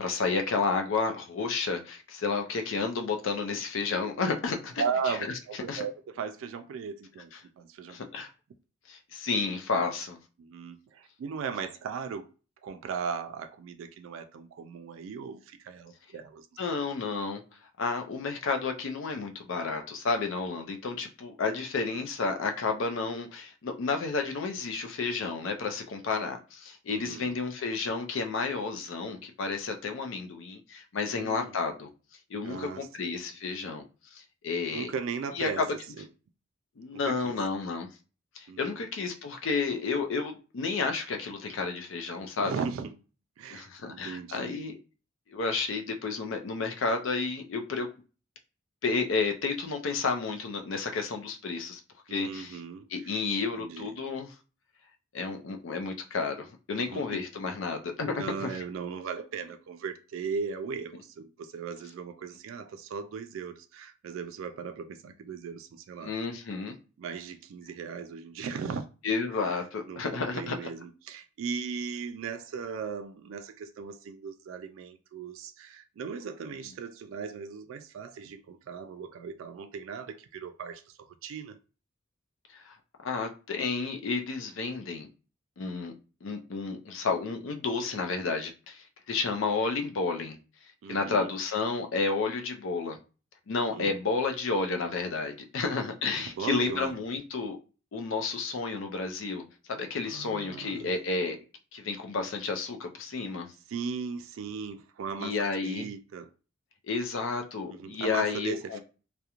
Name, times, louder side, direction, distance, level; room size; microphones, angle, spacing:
voice 1, 0.0-5.2 5.7-5.8 7.9-8.3 8.9-10.2 16.6-17.4 17.8-31.9 32.3-33.8 34.1-34.9 35.3-35.7 36.8-37.9 38.4-42.5 43.5-44.7 45.3-47.9 48.8-51.8 52.1-52.6 52.9-54.3 55.1-58.6 66.0-66.7 69.0-70.7 82.5-82.8 83.0-85.1 85.6-85.9 86.2-90.4 90.9-93.0 93.5-97.6 97.9-99.4 99.7-101.4 101.7-103.5 105.2-105.9 106.9-108.8, left 4 dB, 80° left, 0.5 m, -31 dB
voice 2, 4.8-7.3 7.6-8.0 10.4-12.3 12.6-16.5 26.9-27.4 31.1-31.6 32.4-33.1 34.7-35.6 36.0-36.1 36.9-37.4 38.5-38.9 42.4-42.9 43.4-44.6 52.1-52.8 53.6-53.9 56.7-57.2 58.1-66.1 67.0-68.8 69.4-69.6 69.9-81.6 90.8-91.3 93.7-94.0 96.1-97.0 100.1-100.9 103.7-106.3 107.7-108.8, right 5 dB, 85° right, 0.3 m, -37 dB
2.4 x 2.1 x 2.9 m
head